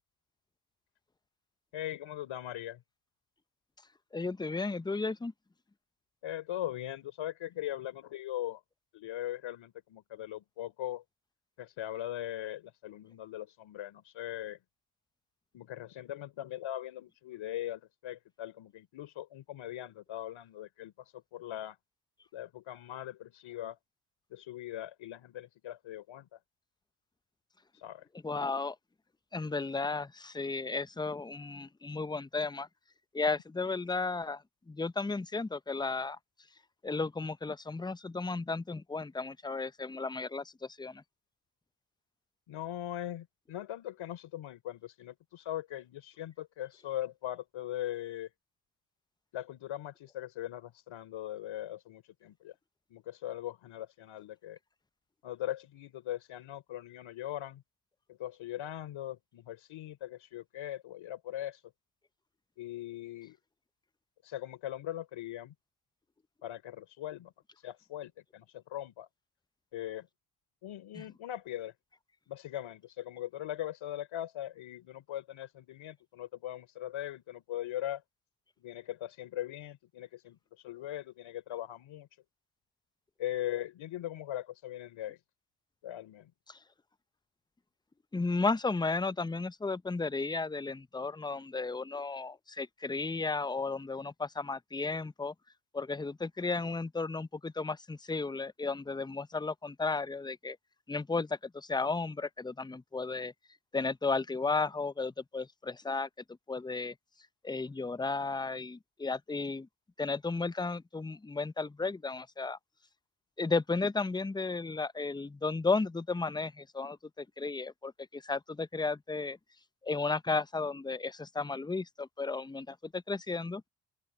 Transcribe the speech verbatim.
Hey, ¿cómo tú estás, María? Eh, yo estoy bien, ¿y tú, Jason? Eh, todo bien. Tú sabes que quería hablar contigo el día de hoy realmente como que de lo poco que se habla de la salud mental de los hombres. No sé, como que recientemente también estaba viendo muchos videos al respecto y tal, como que incluso un comediante estaba hablando de que él pasó por la, la época más depresiva de su vida y la gente ni siquiera se dio cuenta, ¿sabes? Wow, en verdad, sí, eso es un, un muy buen tema. Y a veces de verdad, yo también siento que la, eh, lo, como que los hombres no se toman tanto en cuenta muchas veces en la mayoría de las situaciones. No es, no es tanto que no se tomen en cuenta, sino que tú sabes que yo siento que eso es parte de la cultura machista que se viene arrastrando desde hace mucho tiempo ya. Como que eso es algo generacional, de que cuando tú eras chiquito te decían, no, que los niños no lloran, que tú vas llorando, mujercita, que sé yo qué, tú vas a llorar por eso. Y, o sea, como que al hombre lo crían para que resuelva, para que sea fuerte, que no se rompa. Eh, un- un- una piedra, básicamente. O sea, como que tú eres la cabeza de la casa y tú no puedes tener sentimientos, tú no te puedes mostrar débil, tú no puedes llorar, tú tienes que estar siempre bien, tú tienes que siempre resolver, tú tienes que trabajar mucho. Eh, yo entiendo como que las cosas vienen de ahí, realmente. Más o menos, también eso dependería del entorno donde uno se cría o donde uno pasa más tiempo, porque si tú te crías en un entorno un poquito más sensible y donde demuestras lo contrario, de que no importa que tú seas hombre, que tú también puedes tener tu altibajo, que tú te puedes expresar, que tú puedes eh, llorar y, y, a ti tener tu mental, tu mental breakdown, o sea, eh, depende también de la, el, don, dónde tú te manejes o dónde tú te críes, porque quizás tú te criaste en una casa donde eso está mal visto, pero mientras fuiste creciendo,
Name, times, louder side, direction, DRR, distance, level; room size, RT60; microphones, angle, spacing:
voice 1, 1.7-2.8 6.2-8.6 8.9-11.0 11.6-14.6 15.5-21.8 22.3-23.8 24.3-26.4 27.7-28.1 42.5-48.3 49.3-52.6 52.9-54.6 55.2-57.6 58.1-61.7 62.6-63.4 64.2-65.5 66.4-69.1 69.7-70.1 70.6-71.7 72.3-78.0 78.6-82.1 83.2-85.2 85.8-86.3, left 13 dB, 80° left, 3.5 m, -40 dB
voice 2, 4.1-5.3 28.2-28.8 29.3-32.7 33.1-36.2 36.8-41.0 71.0-71.1 86.5-86.6 88.1-95.3 95.7-100.6 100.9-103.3 103.7-106.1 106.5-106.9 107.4-109.7 110.0-112.6 113.4-119.4 119.8-123.6, left 3 dB, 10° left, 0.5 m, -34 dB
open air
supercardioid pair, 60°, 46 cm